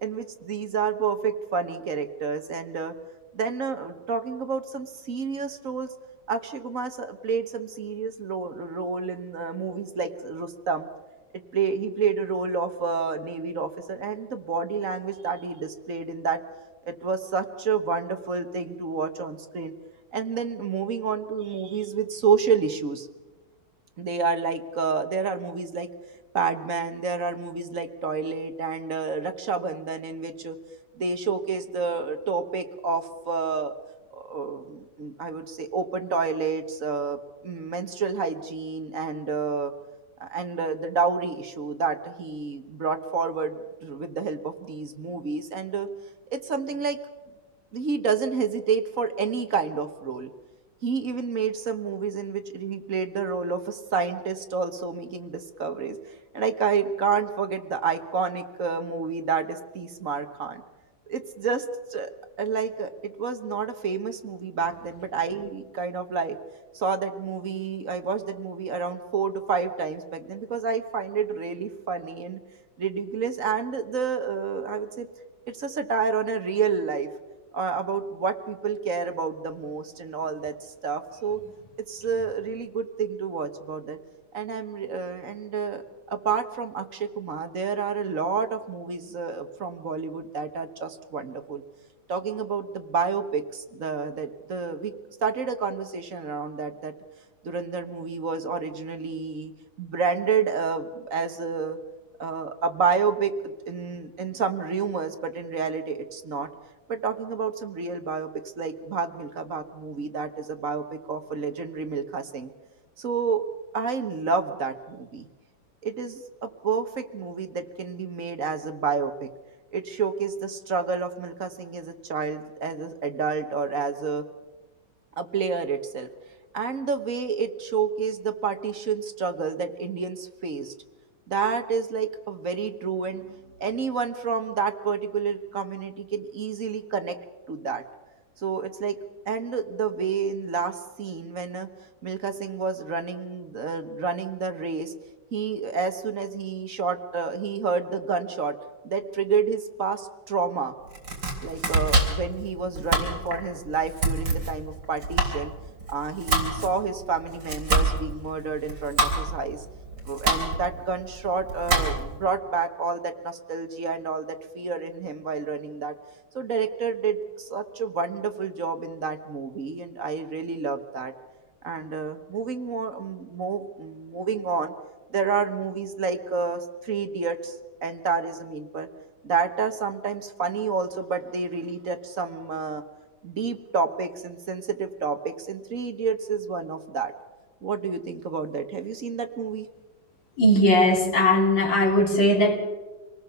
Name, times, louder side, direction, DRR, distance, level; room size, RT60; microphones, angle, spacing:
voice 1, 0.0-2.9 3.3-5.9 6.3-10.9 11.5-16.4 16.9-19.7 20.1-23.1 24.0-25.9 26.3-30.6 30.9-33.7 34.1-39.7 40.2-45.9 46.3-47.0 47.7-50.3 50.8-60.6 61.1-62.1 62.4-66.4 66.7-72.4 72.8-75.1 75.5-77.1 77.5-80.5 80.8-81.4 81.9-84.0 84.3-85.8 86.1-91.6 92.1-94.9 95.2-96.9 97.4-99.5 99.8-101.8 102.2-106.5 106.9-108.3 108.6-112.5 113.0-113.4 113.7-115.3 115.8-119.3 119.7-124.3 125.2-126.1 126.5-130.7 131.3-137.2 137.5-137.8 138.4-139.0 139.3-141.7 142.0-144.9 145.3-148.5 148.8-150.7 151.4-155.5 155.9-159.6 160.0-165.9 166.3-171.1 171.6-174.7 175.1-177.6 177.8-178.9 179.2-182.8 183.2-187.1 187.6-189.7, right 5 dB, 45° right, 8 dB, 1.5 m, -29 dB
Domestic sounds home sounds, 150.9-162.2, right 2 dB, 65° right, 4.2 m, -27 dB
voice 2, 190.4-192.6, left 1 dB, 65° left, 1 dB, 3.9 m, -19 dB
25.5 x 19.0 x 6.9 m, 1.2 s
omnidirectional pair, 2.2 m